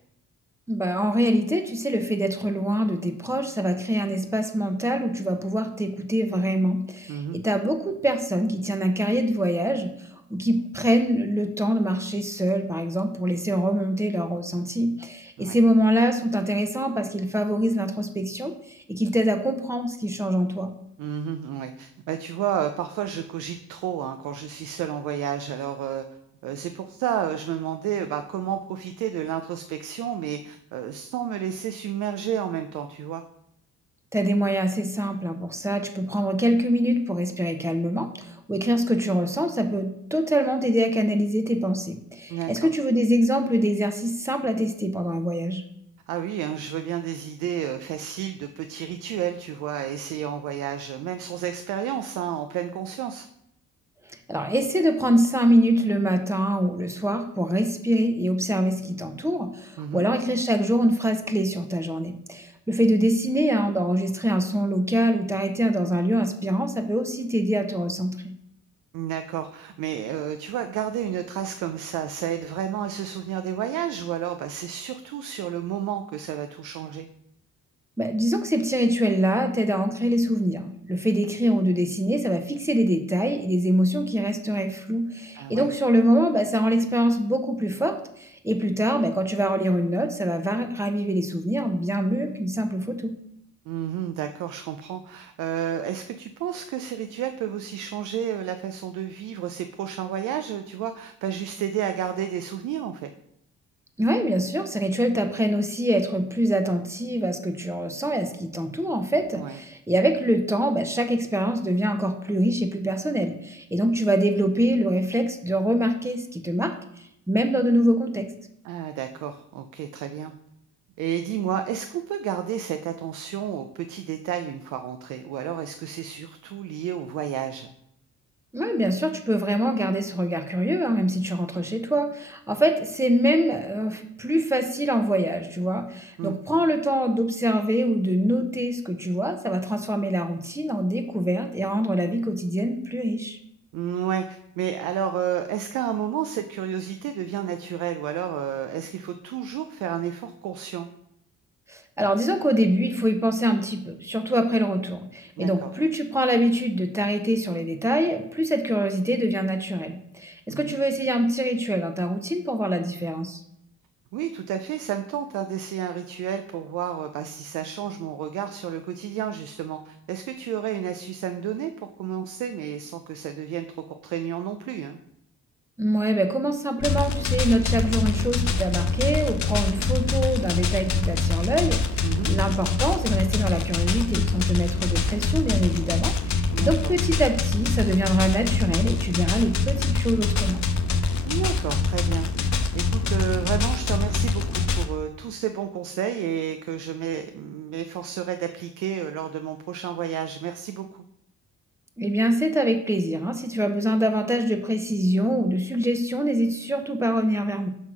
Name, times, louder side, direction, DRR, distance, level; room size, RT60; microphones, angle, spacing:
voice 1, 0.7-9.9 10.3-20.7 34.1-45.6 54.3-68.1 78.0-93.1 104.0-116.7 117.3-118.3 128.5-143.4 151.7-163.4 175.8-190.6 202.0-207.7, equal, 10° right, 6 dB, 0.8 m, -24 dB
voice 2, 7.1-7.4 15.4-15.6 21.0-26.0 26.4-33.2 42.3-42.7 46.1-53.3 59.8-60.1 68.9-77.1 85.4-85.7 93.7-103.1 109.3-109.6 118.6-120.3 121.0-127.7 136.2-136.4 143.7-150.9 155.4-155.7 160.5-160.8 164.1-171.7 172.0-175.0 182.0-182.3 186.5-186.7 191.2-192.3 192.7-201.0, right 10 dB, 85° right, 8 dB, 0.5 m, -31 dB
sound 1, 176.8-194.9, left 4 dB, 65° left, 0.8 m, -24 dB
6.2 x 3.6 x 6.0 m, 0.77 s
cardioid pair, 90°, 30 cm